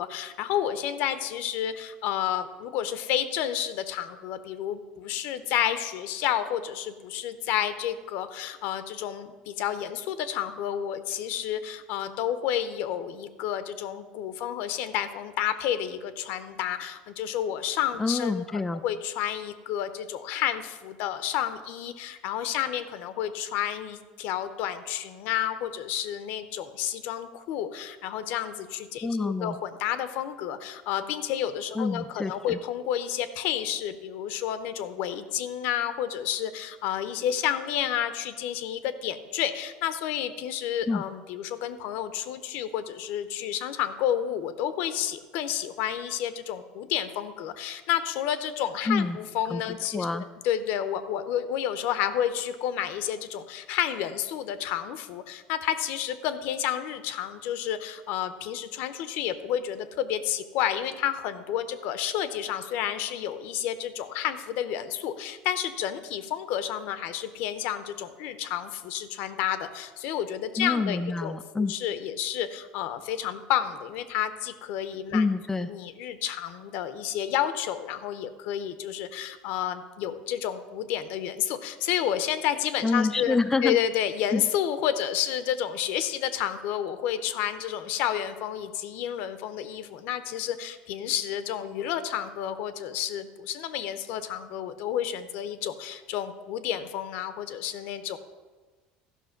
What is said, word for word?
然后我现在其实，呃，如果是非正式的场合，比如不是在学校，或者是不是在这个呃这种比较严肃的场合，我其实呃都会有一个这种古风和现代风搭配的一个穿搭，呃就是我上身哦，可能这样，会穿一个这种汉服的上衣，然后下面可能会穿一条短裙啊，或者是那种西装裤，然后这样子去进行一个哦，混搭的风格。呃，并且有的时候呢，嗯，可能会确实，通过一些配饰，比如说那种围巾啊，或者是呃一些项链啊，去进行一个点缀。那所以平时嗯，嗯、比如说跟朋友出去，或者是去商场购物，我都会喜更喜欢一些这种古典风格。那除了这种汉服嗯，风呢，很不其实错啊，对对，我我我我有时候还会去购买一些这种汉元素的常服，那它其实更偏向日常，就是呃平时穿出去也不会觉得特别奇怪，因为它很多这个设计上虽然是有一些这种汉服的元素，但是整体风格上呢还是偏向这种日常服饰穿搭的，所以我觉得这样嗯，的一种明白了，嗯，服饰也是呃非常棒的，因为它既可以满嗯，对，足你日常的一些要求，然后也可以就是呃有这种古典的元素，所以我现在基本上嗯，是是，对对对，严嗯，肃或者是这种学习的场合，我会穿这种校园风以及英伦风的衣服。那其实平时这种娱乐场合或者是不是那么严肃的场合，我都会选择一种这种古典风啊，或者是那种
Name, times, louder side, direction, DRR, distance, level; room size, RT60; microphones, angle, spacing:
voice 1, 0.0-18.4 18.8-75.2 75.7-98.2, left 10 dB, 65° left, 12 dB, 0.7 m, -30 dB
voice 2, 18.0-18.8 29.0-29.6 31.7-32.6 40.9-41.0 48.9-49.2 49.5-49.6 49.9-50.3 70.6-71.7 75.1-75.7 82.8-83.8 84.3-84.4, left 3 dB, 10° left, 8 dB, 0.4 m, -27 dB
13.0 x 5.7 x 5.8 m, 1.3 s
supercardioid pair, 130°, 3 cm